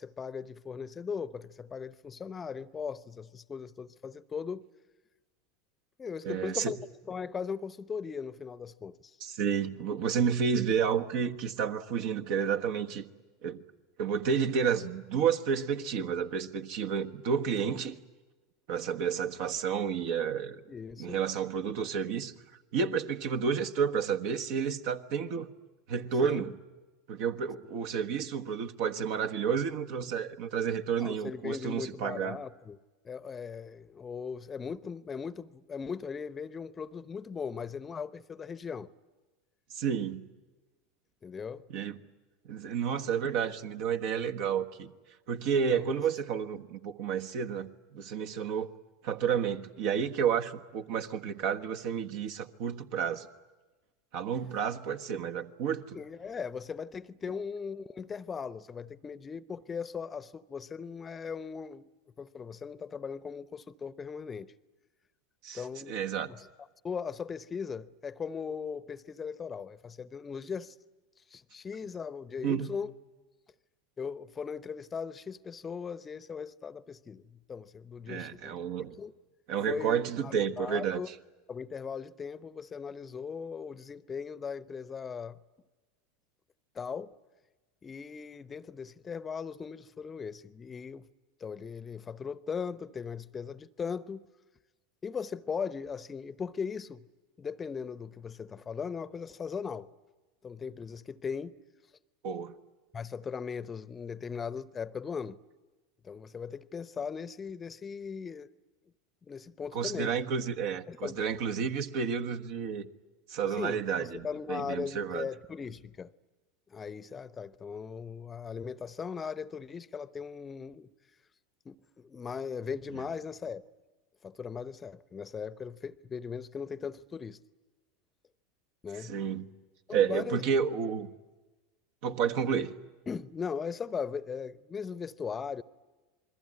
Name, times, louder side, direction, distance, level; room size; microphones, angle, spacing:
voice 1, 0.0-4.7 6.0-6.8 7.1-9.2 17.6-17.9 20.7-21.2 26.2-26.4 31.0-32.8 33.0-38.9 41.2-41.7 45.7-46.0 55.9-61.9 62.2-64.5 65.5-66.0 66.3-66.5 66.8-70.8 71.3-72.9 74.0-78.5 79.0-79.1 79.7-81.1 81.5-85.4 86.7-87.1 87.8-91.0 91.4-94.2 95.0-97.1 97.4-99.9 100.4-101.6 102.9-105.4 106.0-108.5 109.2-110.1 110.9-111.2 113.6-116.1 116.7-120.9 121.6-123.6 124.2-127.4 128.8-129.2 129.9-130.4 133.1-135.6, left 6 dB, 25° left, 0.8 m, -38 dB
voice 2, 6.2-6.7 9.2-13.0 13.4-13.6 14.0-17.9 18.7-20.6 21.0-22.3 22.7-25.5 25.9-26.5 27.1-32.4 39.7-40.2 41.7-42.0 42.4-44.9 45.3-48.7 49.0-53.3 54.1-56.0 65.4-65.6 65.9-66.3 72.4-72.7 78.1-79.0 79.5-81.0 102.2-102.5 109.7-112.9 113.3-115.3 129.0-129.4 129.9-131.1 132.0-132.8, right 7 dB, 60° right, 1.4 m, -31 dB
28.0 x 22.0 x 9.7 m
hypercardioid pair, 85°, 0 cm